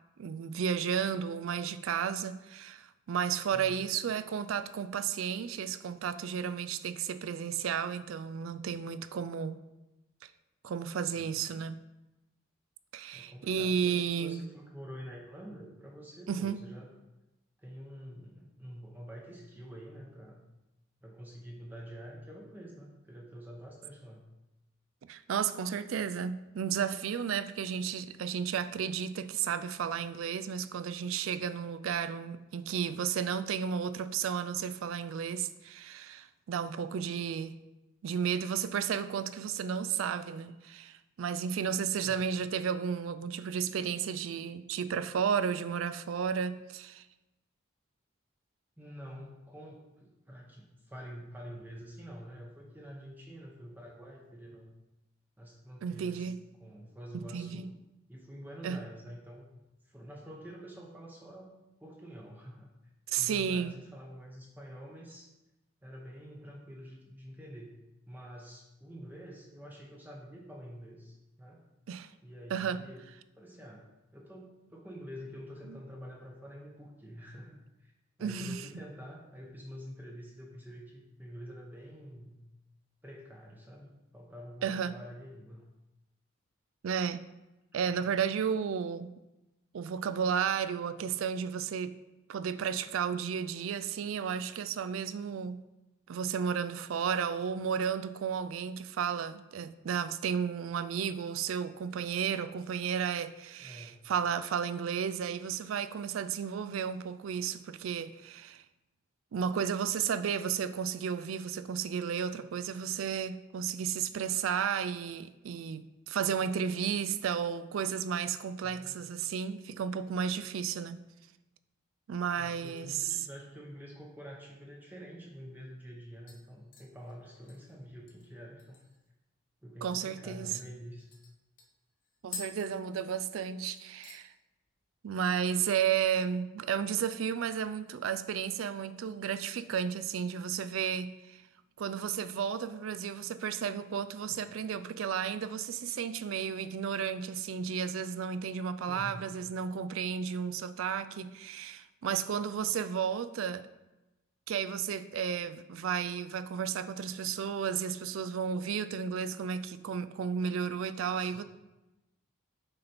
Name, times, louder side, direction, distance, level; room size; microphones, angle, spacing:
voice 1, 0.2-9.6 10.6-11.8 12.9-14.4 16.3-16.6 25.0-37.6 38.0-47.0 55.8-56.4 57.1-57.7 58.6-58.8 63.1-63.7 71.9-72.1 72.5-72.8 75.7-75.8 78.2-78.7 84.6-84.9 86.8-87.2 87.7-89.1 89.7-92.0 92.3-95.6 96.1-108.6 109.3-121.0 122.1-123.1 129.8-130.5 132.2-134.3 135.0-141.4 141.8-153.7 154.5-161.4, right 7 dB, 85° right, 0.4 m, -33 dB
voice 2, 3.5-3.9 11.1-11.4 13.1-16.9 17.6-20.5 21.0-24.3 42.0-42.3 48.8-54.7 55.4-57.7 58.1-59.5 59.8-61.5 61.8-62.7 63.2-65.3 65.8-67.8 68.1-71.6 72.2-73.1 73.4-73.8 74.1-77.9 78.2-82.4 83.0-85.6 87.7-88.1 103.6-104.0 118.6-119.0 122.4-128.8 129.6-131.1 144.3-144.4 148.9-149.2 161.2-161.4, equal, 10° right, 0.7 m, -47 dB
sound 1, 126.3-129.1 129.4-129.5 129.9-130.1 130.5-133.5 133.8-134.3 134.6-135.0 135.3-135.4 137.5-138.1 138.4-139.2 139.6-139.9 140.4-141.3 141.7-141.8, left 4 dB, 45° left, 0.9 m, -50 dB
6.4 x 4.1 x 4.3 m
head